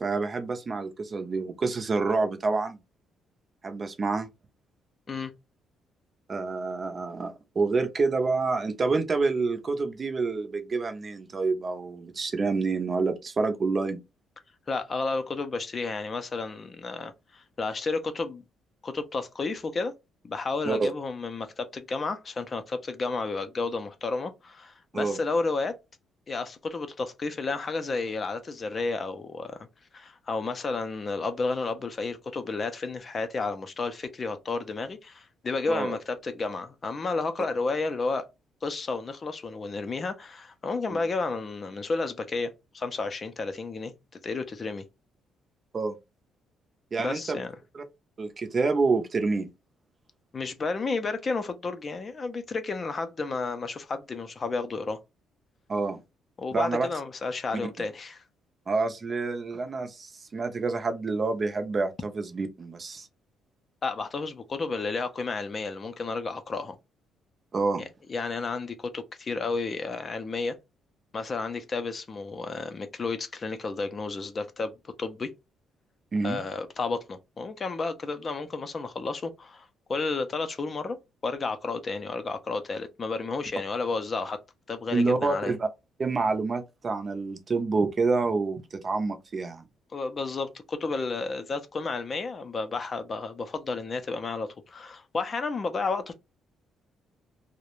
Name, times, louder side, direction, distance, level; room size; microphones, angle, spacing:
voice 1, 0.0-2.8 3.6-4.3 6.3-14.0 20.6-20.9 24.9-25.2 35.7-36.0 40.9-41.0 45.7-45.9 46.9-47.4 47.7-47.8 48.2-49.5 55.7-56.0 56.5-56.9 58.7-63.1 67.5-67.8 76.1-76.4 84.9-85.7 86.0-89.6, right 3 dB, 30° right, 0.5 m, -28 dB
voice 2, 14.7-18.4 18.8-19.9 20.2-25.8 26.3-29.7 29.9-38.3 38.6-43.9 44.2-44.8 47.0-47.5 50.3-55.0 56.4-58.2 63.8-66.8 68.1-70.6 71.1-75.3 76.2-81.0 81.2-84.4 84.7-85.5 89.9-96.1, left 3 dB, 30° left, 0.4 m, -32 dB
2.3 x 2.0 x 2.9 m
cardioid pair, 135°, 0 cm